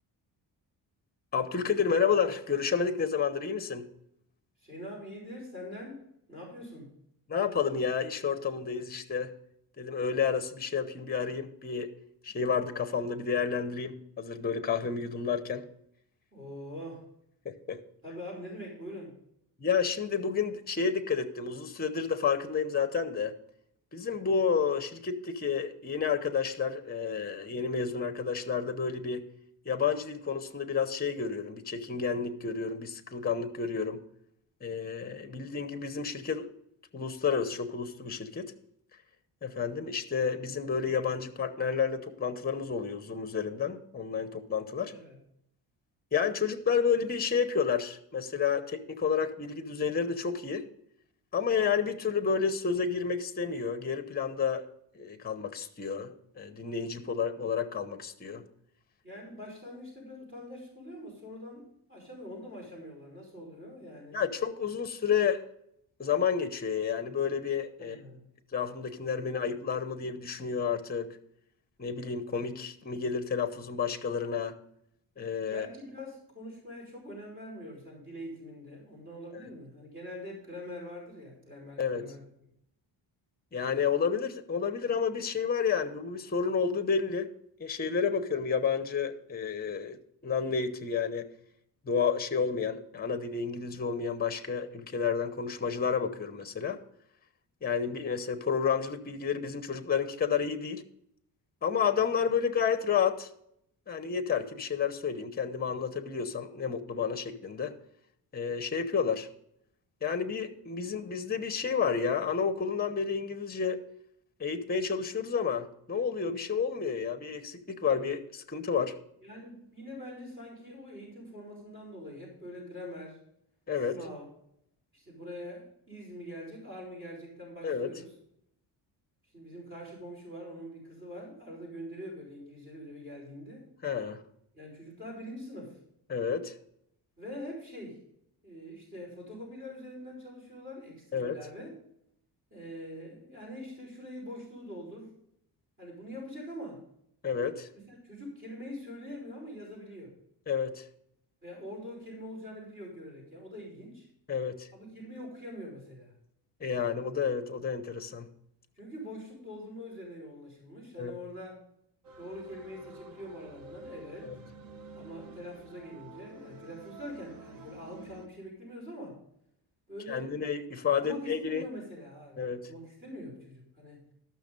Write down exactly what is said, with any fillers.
Abdülkadir merhabalar. Görüşemedik ne zamandır iyi misin? Hüseyin abi iyidir. Senden ne yapıyorsun? Ne yapalım ya iş ortamındayız işte. Dedim öğle arası bir şey yapayım bir arayayım. Bir şey vardı kafamda bir değerlendireyim. Hazır böyle kahvemi yudumlarken. Oo. Tabii abi ne demek buyurun. Ya şimdi bugün şeye dikkat ettim. Uzun süredir de farkındayım zaten de. Bizim bu şirketteki yeni arkadaşlar, e, yeni mezun arkadaşlarda böyle bir yabancı dil konusunda biraz şey görüyorum. Bir çekingenlik görüyorum, bir sıkılganlık görüyorum. E, bildiğin gibi bizim şirket uluslararası, çok uluslu bir şirket. Efendim işte bizim böyle yabancı partnerlerle toplantılarımız oluyor Zoom üzerinden, online toplantılar. Evet. Yani çocuklar böyle bir şey yapıyorlar. Mesela teknik olarak bilgi düzeyleri de çok iyi. Ama yani bir türlü böyle söze girmek istemiyor. Geri planda e, kalmak istiyor. E, Dinleyici olarak olarak kalmak istiyor. Yani başlangıçta biraz utangaçlık oluyor ama sonradan aşamıyor. Onu da mı aşamıyorlar? Nasıl oluyor yani? Ya çok uzun süre zaman geçiyor yani böyle bir e, Ha. etrafımdakiler beni ayıplar mı diye bir düşünüyor artık. Ne bileyim komik mi gelir telaffuzun başkalarına. E, Belki biraz konuşmaya çok önem vermiyoruz. Hani dil eğitiminde. Ondan olabilir mi? Hani genelde hep gramer vardır ya. Gramer, evet. gramer. Yani olabilir, olabilir ama bir şey var yani bu bir sorun olduğu belli. E, şeylere bakıyorum yabancı e, non-native yani doğa şey olmayan ana dili İngilizce olmayan başka ülkelerden konuşmacılara bakıyorum mesela. Yani bir, mesela programcılık bilgileri bizim çocuklarınki kadar iyi değil. Ama adamlar böyle gayet rahat. Yani yeter ki bir şeyler söyleyeyim, kendimi anlatabiliyorsam ne mutlu bana şeklinde e, şey yapıyorlar. Yani bir bizim bizde bir şey var ya. Anaokulundan beri İngilizce eğitmeye çalışıyoruz ama ne oluyor? Bir şey olmuyor ya. Bir eksiklik var, bir sıkıntı var. Yani yine bence sanki o eğitim formatından dolayı hep böyle gramer, Evet, şav, işte buraya iz mi gelecek, ar mı gelecekten evet. başlıyoruz. Şimdi bizim karşı komşu var, onun bir kızı var. Arada gönderiyor böyle İngilizce ödevi geldiğinde. He, Yani çocuklar birinci sınıf. evet, Ve hep şey, e, işte fotokopiler üzerinden çalışıyorlar ekstra evet. ilave. E, Yani işte şurayı boşluğu doldur. Hani bunu yapacak ama Evet. mesela çocuk kelimeyi söyleyemiyor ama yazabiliyor. Evet. Ve orada o kelime olacağını biliyor görerek. Yani o da ilginç. Evet. Ama kelimeyi okuyamıyor mesela. E yani o da evet o da enteresan. Çünkü boşluk doldurma üzerine yoğunlaşılmış. Hani Evet. orada doğru kelimeyi seçebiliyor mu aralarından? Evet. Evet. Ama telaffuza gelince, yani telaffuz derken yani böyle ahım şahım bir şey beklemiyoruz ama böyle Kendine ifade okumak etmeye istemiyor ilgili mesela abi. evet. Okumak istemiyor çocuk. Hani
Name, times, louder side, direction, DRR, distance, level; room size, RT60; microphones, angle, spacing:
voice 1, 1.3-3.9 7.3-9.3 9.8-11.9 12.2-15.7 17.4-17.8 19.6-23.3 23.9-29.3 29.6-34.0 34.6-36.5 36.9-38.5 39.4-44.9 46.1-50.6 51.3-54.6 54.9-58.4 64.1-65.4 66.0-68.0 68.5-71.1 71.8-74.6 75.2-75.7 81.8-82.1 83.5-87.3 87.6-90.0 90.2-91.3 91.9-96.8 97.6-100.8 101.6-103.3 103.9-107.7 108.3-109.3 110.0-113.8 114.4-118.9 123.7-124.0 127.6-127.9 133.8-134.2 136.1-136.5 141.1-141.4 147.2-147.7 150.5-150.9 154.3-154.7 156.6-158.3 161.0-161.2 164.2-164.4 170.1-171.7 172.4-172.7, left 6 dB, 20° left, 10 dB, 0.8 m, -30 dB
voice 2, 4.6-6.9 16.3-17.1 18.0-19.1 44.9-45.2 59.0-64.2 67.8-68.3 75.5-82.2 119.2-123.2 123.9-124.3 124.9-128.1 129.3-133.7 134.5-135.8 137.2-138.0 138.4-141.7 142.5-145.1 145.8-146.9 147.7-150.1 151.4-154.1 154.7-156.1 158.8-161.6 162.2-164.3 165.0-169.2 169.9-170.3 171.0-174.0, left 1 dB, 30° right, -2 dB, 5.3 m, -44 dB
sound 1, 162.0-168.3, right 3 dB, 50° right, 1.1 m, -49 dB
13.0 x 6.2 x 5.3 m, 0.72 s
cardioid pair, 125°, 43 cm